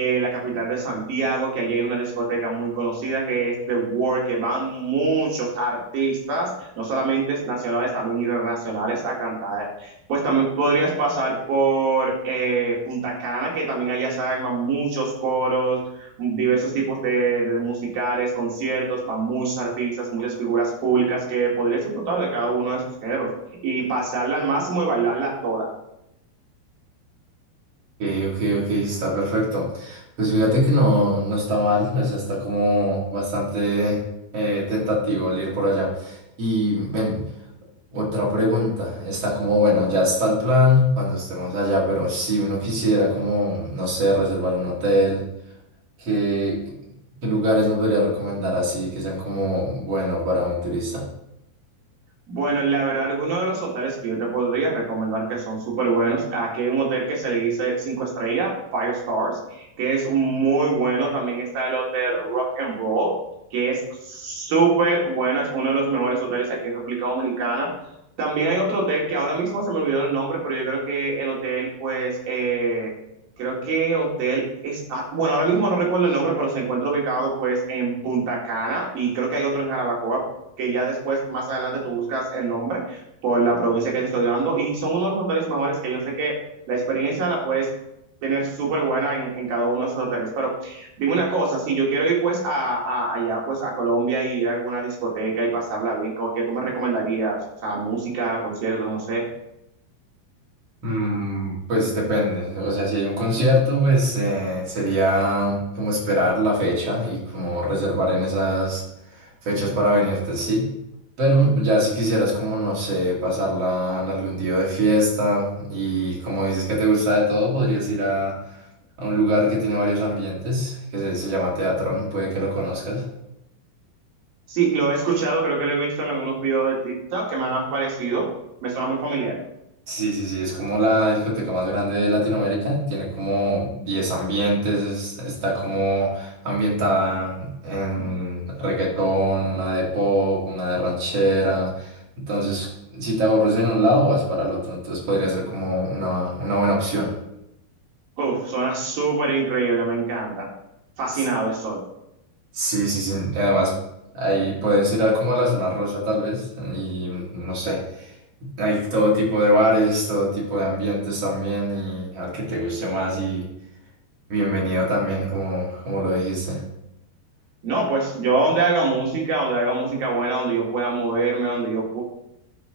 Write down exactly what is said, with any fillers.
la capital de Santiago, que allí hay una discoteca muy conocida que es The World, que van muchos artistas, no solamente nacionales, también internacionales a cantar. Pues también podrías pasar por eh, Punta Cana, que también allá se arman muchos coros, diversos tipos de, de musicales, conciertos para muchos artistas, muchas figuras públicas que podrías disfrutar de cada uno de sus géneros y pasarla al máximo y bailarla toda. Ok, ok, ok, está perfecto. Pues fíjate que no, no está mal, o sea, está como bastante eh, tentativo el ir por allá. Y ven, otra pregunta, está como, bueno, ya está el plan cuando estemos allá, pero si uno quisiera como, no sé, reservar un hotel, ¿qué, qué lugares nos podría recomendar así que sean como bueno para un turista? Bueno, la verdad, algunos de los hoteles que yo te podría recomendar que son súper buenos, aquí hay un hotel que se le dice cinco estrellas, five stars, que es muy bueno. También está el hotel Rock and Roll, que es súper bueno, es uno de los mejores hoteles aquí en República Dominicana. También hay otro hotel que ahora mismo se me olvidó el nombre, pero yo creo que el hotel, pues, eh, creo que el hotel está, bueno, ahora mismo no recuerdo el nombre, pero se encuentra ubicado, pues, en Punta Cana, y creo que hay otro en Jarabacoa, que ya después, más adelante, tú buscas el nombre por la provincia que te estoy dando, y son unos hoteles mejores que yo sé que la experiencia la puedes tener súper buena en, en cada uno de esos hoteles. Pero dime una cosa, si yo quiero ir pues a, a, allá pues a Colombia y ir a alguna discoteca y pasarla bien, ¿qué tú me recomendarías? O sea, música, conciertos, no sé. Mm, pues depende, o sea, si hay un concierto, pues eh, sería como esperar la fecha y como reservar en esas fechas para venirte, sí. Pero ya si quisieras como, no sé, pasarla en algún día de fiesta y como dices que te gusta de todo, podrías ir a, a un lugar que tiene varios ambientes, que se, se llama Teatrón, puede que lo conozcas. Sí, lo he escuchado, creo que lo he visto en algunos videos de TikTok que me han parecido, me suena muy familiar. Sí, sí, sí, es como la discoteca más grande de Latinoamérica, tiene como diez ambientes, es- está como ambientada en reggaetón, una de pop, una de ranchera, entonces si te aburres en un lado vas para el otro, entonces podría ser como una, una buena opción. Uf, suena súper increíble, me encanta. Fascinado estoy. Sí, sí, sí, además ahí puedes ir a como a la zona rosa tal vez y no sé, hay todo tipo de bares, todo tipo de ambientes también y al que te guste más y bienvenido también como, como lo dijiste. No, pues yo donde haga música, donde haga música buena, donde yo pueda moverme, donde yo pu-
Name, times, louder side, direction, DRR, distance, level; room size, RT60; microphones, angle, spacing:
voice 1, 0.0-23.3 23.6-25.7 52.3-63.1 63.5-67.7 68.2-72.9 73.4-80.2 80.6-86.4 86.7-87.7 88.2-99.2 124.5-128.3 128.6-129.4 148.2-150.5 151.0-151.8 167.6-172.0, right 3 dB, 65° right, -2 dB, 3.6 m, -24 dB
voice 2, 28.0-34.0 34.3-37.3 37.9-45.2 46.0-46.7 47.2-51.1 100.8-108.8 109.2-110.7 111.2-118.3 119.0-123.1 129.9-142.7 142.9-147.1 151.1-151.2 152.5-153.7 154.1-158.1 158.4-163.4 164.3-166.6, equal, 45° right, -3 dB, 2.8 m, -23 dB
10.0 x 4.8 x 5.0 m, 0.82 s
omnidirectional pair, 4.8 m